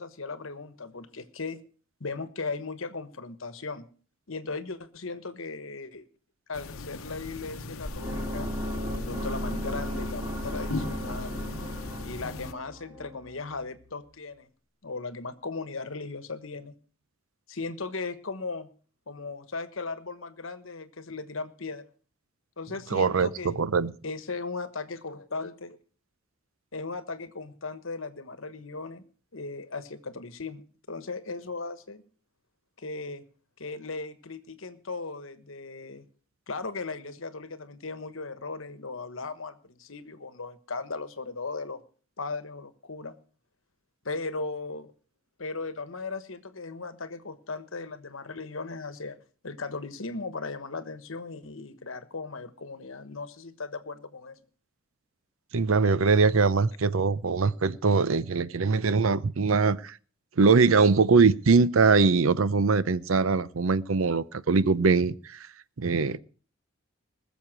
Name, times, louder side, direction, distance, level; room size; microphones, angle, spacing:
voice 1, 0.0-1.6 2.0-3.9 4.3-6.1 6.5-8.5 8.9-11.4 12.0-14.5 14.8-16.7 17.5-18.7 19.1-21.8 22.6-23.6 24.0-25.8 26.7-29.0 29.3-32.0 32.8-33.2 33.6-36.0 36.5-41.8 42.2-43.1 44.0-44.9 45.4-49.2 49.4-54.4, left 3 dB, 70° left, 1.3 m, -37 dB
lino silence, 6.5-12.5, left 3 dB, 90° left, 0.8 m, -39 dB
sound 1, 7.9-13.9, left 1 dB, 15° right, 3.9 m, -35 dB
voice 2, 22.9-23.9 55.5-60.0 60.4-65.5 65.8-66.2, right 4 dB, 70° right, 0.6 m, -22 dB
20.0 x 7.2 x 6.1 m
head